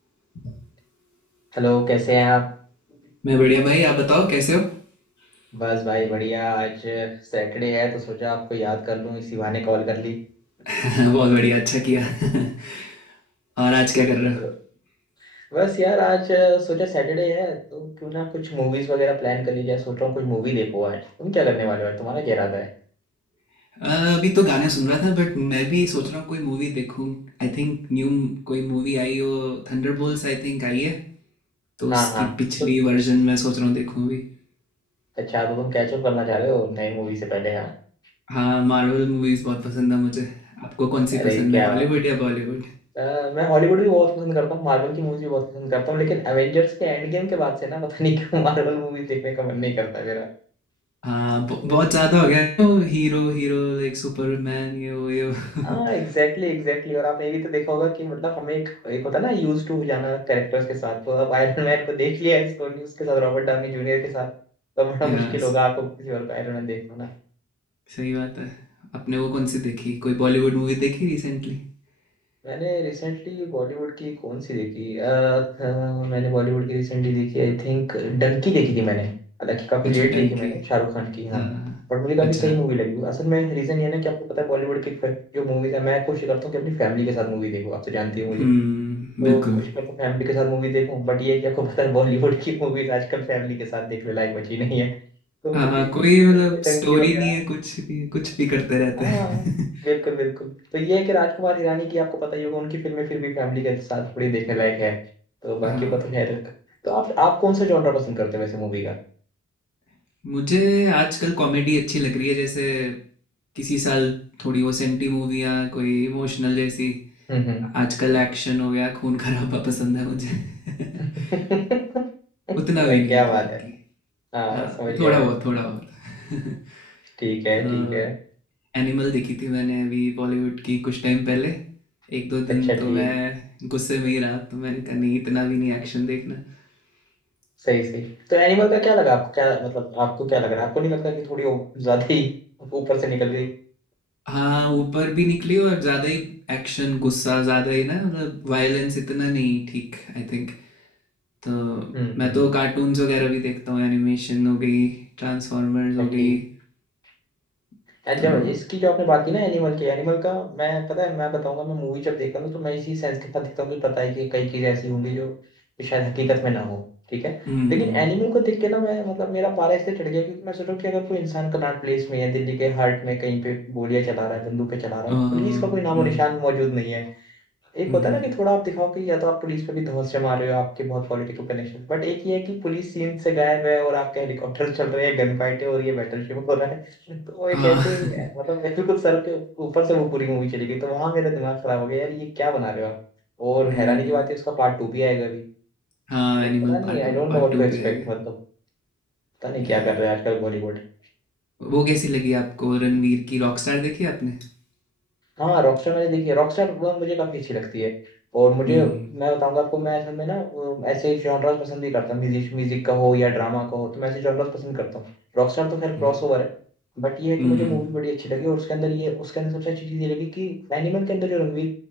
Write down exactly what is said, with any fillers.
Hello, कैसे हैं आप? मैं बढ़िया भाई। आप बताओ कैसे हो। बस भाई बढ़िया। आज सैटरडे है तो सोचा आपको याद कर लूं, इसी बहाने कॉल कर ली। बहुत बढ़िया, अच्छा किया। और आज क्या कर रहे हो। तो बस यार, आज सोचा सैटरडे है तो क्यों ना कुछ मूवीज वगैरह प्लान कर ली जाए। सोच रहा हूँ कुछ मूवी देखो। आज तुम क्या करने वाले हो? आज तुम्हारा क्या इरादा है? अ, अभी तो गाने सुन रहा था बट मैं भी सोच रहा हूँ कोई मूवी देखूँ। आई थिंक न्यू कोई मूवी आई हो। थंडरबोल्ट्स आई थिंक आई है। तो हाँ उसकी हाँ। तो पिछली वर्जन मैं सोच रहा हूँ देखूँ अभी। अच्छा, तो तुम कैचअप करना चाह रहे हो नई मूवी से पहले? हाँ। हाँ, मार्वल मूवीज बहुत पसंद है मुझे। आपको कौन सी अरे पसंद है, क्या बात। हॉलीवुड या बॉलीवुड। अ, मैं हॉलीवुड भी बहुत पसंद करता हूँ, मार्वल की मूवीज भी बहुत पसंद करता हूँ, लेकिन एवेंजर्स के एंड गेम के बाद से ना पता नहीं क्यों मार्वल मूवीज देखने का मन नहीं करता मेरा। हाँ, ब- बहुत ज़्यादा हो गया तो हीरो हीरो लाइक सुपरमैन ये वो ये वो। हाँ एग्जैक्टली एग्जैक्टली। और आपने ये भी तो देखा होगा कि मतलब हमें एक एक होता है ना, यूज टू हो जाना कैरेक्टर्स के साथ। तो अब आयरन मैन को देख लिया है टोनी उसके साथ, रॉबर्ट डाउनी जूनियर के साथ, तो बड़ा या मुश्किल होगा आपको किसी और को आयरन मैन देख पाना। सही बात है। आपने वो कौन सी देखी, कोई बॉलीवुड मूवी देखी रिसेंटली। मैंने रिसेंटली बॉलीवुड की कौन सी देखी? अ, अ, मैंने बॉलीवुड की रिसेंटली देखी, आई थिंक डंकी देखी थी मैंने। हालांकि काफी अच्छा, लेट देखी टंकी। मैंने, शाहरुख खान की। हाँ। हाँ। बट मुझे काफी अच्छा। सही मूवी लगी वो। असल में रीजन ये है ना कि आपको पता है बॉलीवुड की जो मूवीज है, मैं कोशिश करता हूँ कि अपनी फैमिली के साथ मूवी देखूँ। आप तो जानती हो मुझे। हम्म, तो बिल्कुल। कोशिश करता हूँ फैमिली के साथ मूवी देखूं, बट ये है कि आपको पता है बॉलीवुड की मूवीज आजकल फैमिली के साथ देखने लायक बची नहीं है। तो हाँ, बेसिकली कोई जैसे मतलब डंकी स्टोरी नहीं वगैरह। है, कुछ भी कुछ भी करते रहते हाँ हैं। बिल्कुल बिल्कुल। तो ये है कि राजकुमार हिरानी की आपको पता ही होगा, उनकी फिल्में फिर भी फैमिली के साथ थोड़ी देखने लायक है। तो बाकी का तो हाँ, खैर। तो आप आप कौन सा जॉनरा पसंद करते हो वैसे मूवी का? मुझे आजकल कॉमेडी अच्छी लग रही है। जैसे किसी साल थोड़ी वो सेंटी मूवियाँ, कोई इमोशनल जैसी। हम्म हम्म। आजकल एक्शन हो गया, खून खराबा पसंद है मुझे। उतना भी भाई नहीं क्या बात है। हालांकि। हाँ हाँ, समझ गया थोड़ा मैं। बहुत थोड़ा बहुत। ठीक है ठीक तो है। एनिमल देखी थी मैंने अभी बॉलीवुड की कुछ टाइम पहले। एक दो दिन अच्छा तो ठीक। मैं गुस्से में ही रहा, तो मैंने कहा नहीं, इतना भी नहीं एक्शन देखना। सही सही। तो एनिमल का क्या लगा आपको? क्या मतलब आपको क्या लग रहा है? आपको नहीं लगता कि थोड़ी ओ- ज्यादा ही ऊपर से निकल गई? हाँ, ऊपर भी निकली और ज़्यादा ही एक्शन, गुस्सा ज़्यादा ही ना, मतलब वायलेंस इतना नहीं ठीक आई थिंक। तो हम्म मैं हम्म। तो कार्टून्स वगैरह भी देखता हूँ, एनिमेशन हो गई, ट्रांसफॉर्मर्स अच्छा हो गई। ठीक। यार तो जब इसकी जो आपने बात की ना एनिमल की, एनिमल का मैं पता है मैं बताऊंगा, मैं मूवी जब देखता हूँ ना तो मैं इसी सेंस के साथ देखता हूँ कि पता है कि कई चीजें ऐसी होंगी जो जो शायद हकीकत में ना हो। ठीक है। लेकिन हम्म। एनिमल को देख के ना मैं मतलब मेरा पारा इसलिए चढ़ गया क्योंकि मैं सोच रहा हूँ कि अगर कोई इंसान कनॉट प्लेस में है, दिल्ली के हार्ट में कहीं पे गोलियां चला रहा है, बंदूकें चला रहा है, और पुलिस का कोई नामो हम्म। निशान मौजूद नहीं है। एक होता है ना कि थोड़ा आप दिखाओ कि या तो आप पुलिस पे भी धौंस जमा रहे हो, आपके बहुत पॉलिटिकल कनेक्शन, बट एक ये है कि पुलिस सीन से गायब है और आपके हेलीकॉप्टर चल रहे हैं, गन फाइट है और ये बैटलशिप हो रहा है। तो वो एक हाँ। ऐसे मतलब बिल्कुल सर के ऊपर से वो पूरी मूवी चली गई, तो वहां मेरा दिमाग खराब हो गया यार, ये क्या बना रहे हो आप? और हैरानी की हम्म। बात है उसका पार्ट टू भी आएगा अभी। हाँ, तो एनिमल पता नहीं, part I don't know part what to to भी एक्सपेक्ट। आएगा। मतलब पता नहीं क्या कर रहे हैं आजकल बॉलीवुड। वो कैसी लगी आपको, रणवीर की रॉकस्टार देखी आपने। हाँ रॉकस्टार मैंने देखी है। रॉकस्टार वो मुझे काफी अच्छी लगती है। और मुझे हम्म। मैं बताऊंगा आपको, मैं असल में ना वो ऐसे जॉनरास पसंद भी करता हूँ, म्यूजिक म्यूजिक का हो या ड्रामा का हो, तो मैं ऐसे जॉनरास पसंद करता हूँ। रॉकस्टार तो खैर क्रॉस ओवर है। बट ये है कि मुझे हम्म। मूवी बड़ी अच्छी लगी, और उसके अंदर ये उसके अंदर सबसे अच्छी चीज ये लगी कि एनिमल के अंदर जो रणवीर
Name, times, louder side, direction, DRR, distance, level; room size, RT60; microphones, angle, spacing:
voice 1, 1.5-2.4 5.5-10.1 14.4-14.5 15.2-22.7 31.9-32.3 32.6-32.7 35.2-37.7 41.1-41.8 42.9-50.3 51.6-51.8 55.6-64.3 64.8-67.1 72.4-79.1 79.4-81.5 81.9-88.5 89.2-89.4 89.8-94.9 95.4-95.8 96.5-97.3 99.0-99.4 99.8-105.0 105.4-106.4 106.8-108.9 117.3-117.7 121.0-122.0 122.5-123.6 124.3-125.2 127.2-128.1 132.5-133.1 137.6-142.3 142.7-143.5 151.9-152.4 156.0-156.3 158.0-165.3 165.8-166.8 167.1-177.0 177.7-186.8 187.1-192.9 193.4-195.4 196.4-198.3 199.4-200.8 205.4-207.9 208.3-215.0 215.3-216.5 217.0-221.7, equal, 15° left, 0 dB, 1.2 m, -23 dB
voice 2, 3.2-4.8 10.7-13.1 13.6-14.4 23.8-31.0 31.8-34.2 38.3-42.7 51.0-56.0 65.0-65.4 67.9-68.5 69.1-71.6 79.9-80.6 81.3-81.8 82.4-82.5 88.3-89.6 95.5-99.9 105.6-106.0 110.2-112.9 113.5-114.1 114.4-117.0 117.7-120.9 121.1-121.3 122.5-123.5 124.5-126.9 127.6-128.0 128.7-131.6 132.1-136.4 144.3-150.5 151.4-156.4 158.2-158.5 167.5-168.0 175.1-176.2 177.9-178.2 187.5-188.2 193.6-194.2 196.1-198.1 199.6-199.8 201.6-204.3 208.7-208.9 216.0-216.1 217.4-217.9, left 2 dB, 70° left, 0 dB, 1.4 m, -22 dB
3.8 x 2.9 x 4.6 m, 0.43 s
wide cardioid pair, 70°, 30 cm